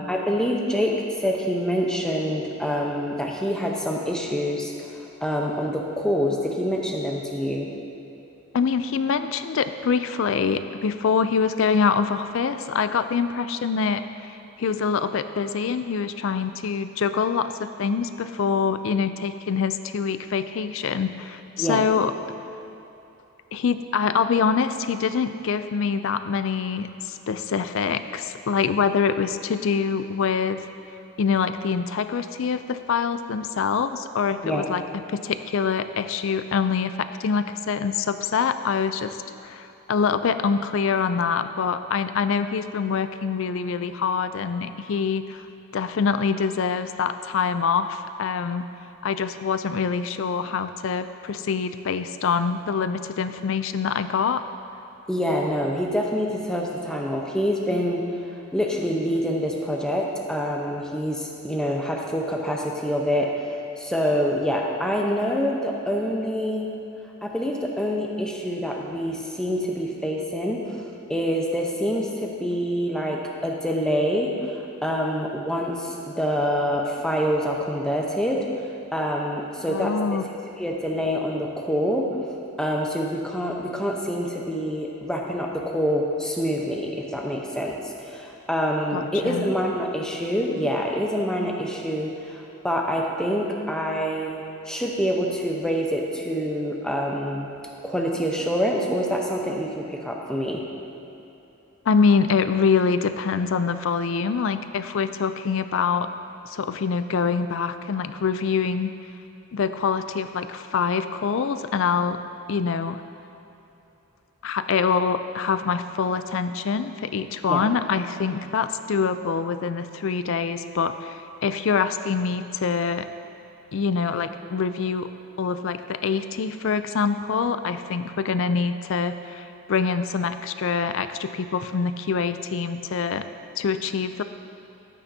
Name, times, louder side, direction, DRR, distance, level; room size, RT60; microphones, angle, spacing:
voice 1, 0.1-4.9 5.2-7.7 21.6-22.1 34.4-34.8 55.1-58.0 58.5-63.3 63.8-66.7 67.2-70.8 71.1-78.5 78.9-79.9 80.2-80.3 80.6-82.1 82.6-97.5 97.8-100.6 117.5-117.6, equal, 5° left, -1 dB, 0.8 m, -26 dB
voice 2, 8.5-14.0 14.6-22.1 23.5-30.6 31.2-34.8 35.1-39.2 39.4-45.4 45.7-48.7 49.0-54.4 79.7-80.3 88.9-89.5 101.9-106.1 106.4-108.9 109.5-112.2 112.5-113.0 114.4-123.1 123.7-125.1 125.4-133.2 133.6-134.2, left 6 dB, 65° left, 11 dB, 0.4 m, -25 dB
13.0 x 8.5 x 2.8 m, 3.0 s
head